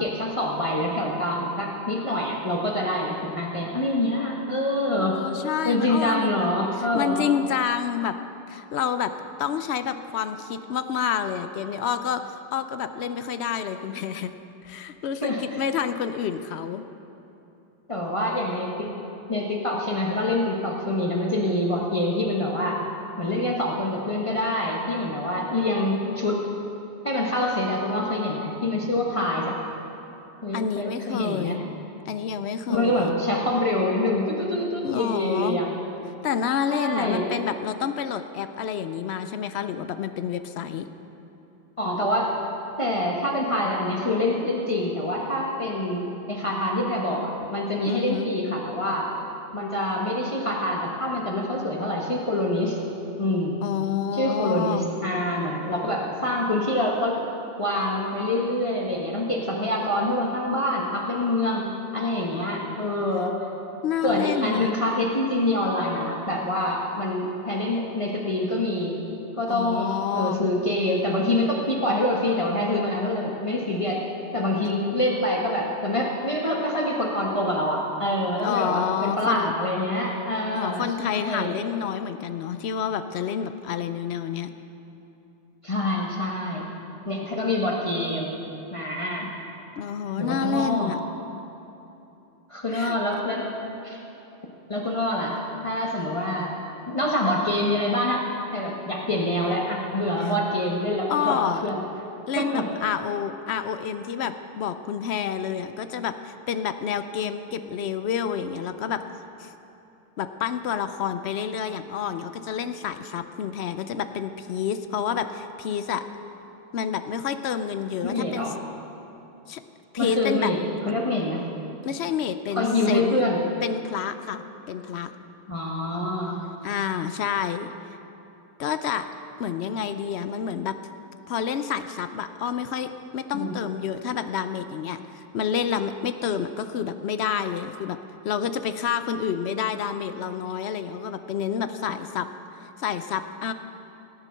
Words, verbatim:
เก็บสักสองใบแล้วแถวกลางสักนิดหน่อยอ่ะเราก็จะได้แล้วถึงห้าแต้มอะไรอย่างเงี้ยเออเออใช่มันจริงจังเหรอเออมันจริงจังแบบเราแบบต้องใช้แบบความคิดมากๆเลยเกมนี้อ้อก็อ้อก็แบบเล่นไม่ค่อยได้เลยคุณแม่รู้สึกคิดไม่ทันคนอื่นเขาแต่ว่าอย่างในติ๊กในติ๊กต็อกใช่ไหมก็เล่นติ๊กต็อกช่วงนี้นะมันจะมีบอร์ดเกมที่มันแบบว่าเหมือนเล่นกันสองคนกับเพื่อนก็ได้ที่เหมือนแบบว่าเรียงชุดให้มันเข้าเซตอะคุณว่าเคยเห็นไหมที่มันชื่อว่าพายสักเคยอันเคนี้ยไม่เคเคยเห็นไหมยอันนี้ยังไม่เคมันก็แบบยใช้ความเร็วนิดนึงตุ๊ดตุ๊ดตุ๊ดตุ๊ดหรอเรียงเรียงเรียงแต่น่าเล่ใช่ นอ่ะมันเป็นแบบเราต้องไปโหลดแอปอะไรอย่างนี้มาใช่ไหมคะหรือว่าแบบมันเป็นเว็บไซต์อ๋อแต่ว่าแต่ถ้าเป็นพายแบบนี้คือเล่นเล่นจริงแต่ว่าถ้าเป็นในคาทานที่แพรบอกอะมันจะมีให้เล่นอือฮึฟรีค่ะแต่ว่ามันจะไม่ได้ชื่อคาทานแต่ภาพมันจะไม่ค่อยสวยเท่าไหร่ชื่อโคโลนิสอืมอ๋อชื่อโคโลนิสอ่าเหมือนเราก็แบบสร้างพื้นที่เราก็วางไปเรื่อยๆอะไรอย่างเงี้ยต้องเก็บทรัพยากรที่มันข้างบ้านอัพเป็นเมืองอะไรอย่างเงี้ยเออน่าส่วนอีกอันหเล่นอ่ะนึ่งคาเฟ่จริงๆมีออนไลน์นะแบบว่ามันแทนเล่นในสตรีมก็มีก็อ๋อต้องเออซื้อเกมแต่บางทีมันก็มีปล่อยให้โหลดฟรีแต่ว่าแพ้ซื้อมาแล้วก็เลยไม่ได้ซีเรียสแต่บางทีเล่นไปก็แบบแต่ไม่ไม่ไม่ไม่ค่อยมีคนออนตัวกับเราอ่ะเออต้ออ๋องเป็นแบบเป็นฝคนรั่งอะไรเงี้ยเอออ๋อคนไทยใช่ ฐานเล่นน้อยเหมือนกันเนาะที่ว่าแบบจะเล่นแบบอะไรแนวๆเนี้ยใช่ใช่เนี่ยถ้าก็มีบอร์ดเกมนะอ๋อหรือว่าน่าข้างนอเล่นกอ่ะข้างนอกแล้วแล้วแล้วข้างนอกล่ะถ้าสมมติว่านอกจากบอร์ดเกมมีอะไรบ้างนะแต่แบบอยากเปลี่ยนแนวแล้วอ่ะเบื่อบอร์ดเกมเล่นแล้วอ้อ ทะเลาะกับเพื่อน เล่นแบบ อาร์ โอ อาร์ โอ เอ็ม ที่แบบบอกคุณแพรเลยอ่ะก็จะแบบเป็นแบบแนวเกมเก็บเลเวลอย่างเงี้ยแล้วก็แบบแบบปั้นตัวละครไปเรื่อยๆอย่างอ้ออย่างเงี้ยก็จะเล่นสายซับคุณแพรก็จะแบบเป็นพีซเพราะว่าแบบพีซอ่ะมันแบบไม่ค่อยเติมเงินเยอะถ้าเป็นไม่เหม็นหรอมันพีซเป็นแบบคือเมดเขาเรียกเมดไหมไม่ใช่เมดเป็นคอยฮิวเซนให้เพื่อนเป็นพระค่ะเป็นพระ อ๋ออ่าใช่ก็จะเหมือนยังไงดีอ่ะมันเหมือนแบบพอเล่นสายซับอะอ้อไม่ค่อยไม่ต้องเติมเยอะถ้าแบบดาเมจอย่างเงี้ยมันเล่นแล้วไม่ไม่เติมอะก็คือแบบไม่ได้เลยคือแบบเราก็จะไปฆ่าคนอื่นไม่ได้ดาเมจเราน้อยอะไรอย่างเงี้ยก็แบบไปเน้นแบบสายซับสายซับอ่ะ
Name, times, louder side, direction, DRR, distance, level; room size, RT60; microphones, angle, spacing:
voice 1, 0.0-5.2 5.6-7.3 15.2-15.4 17.9-18.9 19.3-22.8 23.2-26.4 27.0-29.5 30.4-31.6 32.7-35.8 36.7-37.4 41.8-42.3 42.8-49.1 49.5-52.8 53.2-53.6 54.1-57.2 57.6-63.3 64.0-69.0 69.4-74.0 74.3-81.5 85.6-86.6 87.0-88.3 88.7-89.3 90.2-91.0 92.5-93.5 93.8-94.0 94.7-96.5 96.9-98.3 98.5-101.8 102.4-102.6 118.1-118.5 120.0-120.6 120.9-121.4 122.5-123.4 125.5-126.4 133.3-133.5, left 1 dB, 30° left, -3 dB, 1.2 m, -26 dB
voice 2, 5.0-6.5 6.8-8.2 8.5-9.1 9.4-14.3 14.6-16.8 30.5-31.6 32.1-33.2 34.8-35.6 36.2-40.9 47.9-48.3 53.6-54.9 63.8-64.7 69.5-70.4 78.4-79.5 80.5-84.5 89.8-91.0 92.7-93.0 101.1-101.6 102.3-109.0 109.4-109.5 110.2-116.0 116.7-118.5 119.5-119.6 119.9-120.5 121.9-123.2 123.6-125.1 126.6-127.7 128.6-129.1 129.4-130.8 131.3-138.0 138.2-142.3 142.8-143.5, left 8 dB, 85° left, 10 dB, 0.9 m, -28 dB
17.5 x 9.0 x 5.7 m, 2.9 s
omnidirectional pair, 1.1 m